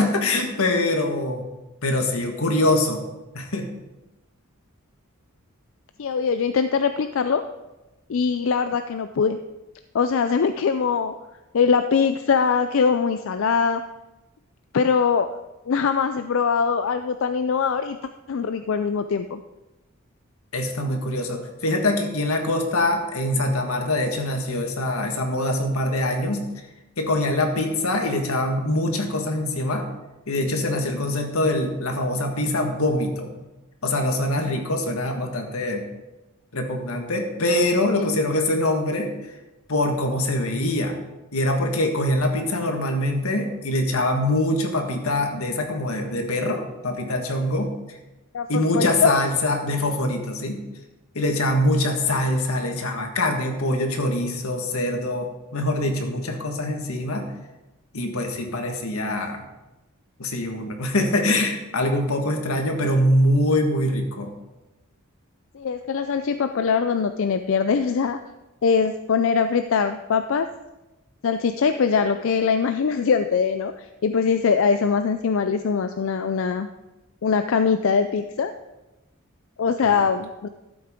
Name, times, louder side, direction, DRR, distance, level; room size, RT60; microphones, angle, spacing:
voice 1, 0.0-1.4 1.8-3.0 3.3-3.7 20.5-26.5 27.0-29.9 30.3-33.4 33.8-35.8 36.5-39.1 39.7-41.0 41.3-48.0 48.5-50.6 51.1-57.3 57.9-59.5 60.2-64.3 79.8-80.0, left 1 dB, 85° left, 4 dB, 1.6 m, -24 dB
voice 2, 6.0-7.5 8.1-9.4 9.9-11.1 11.5-13.8 14.7-15.3 15.7-18.0 18.3-19.4 38.0-38.1 48.3-49.2 65.5-68.2 68.6-70.5 71.2-76.7 77.2-78.5 79.6-80.5, left 6 dB, 65° left, 9 dB, 0.4 m, -22 dB
13.0 x 7.8 x 3.7 m, 1.0 s
head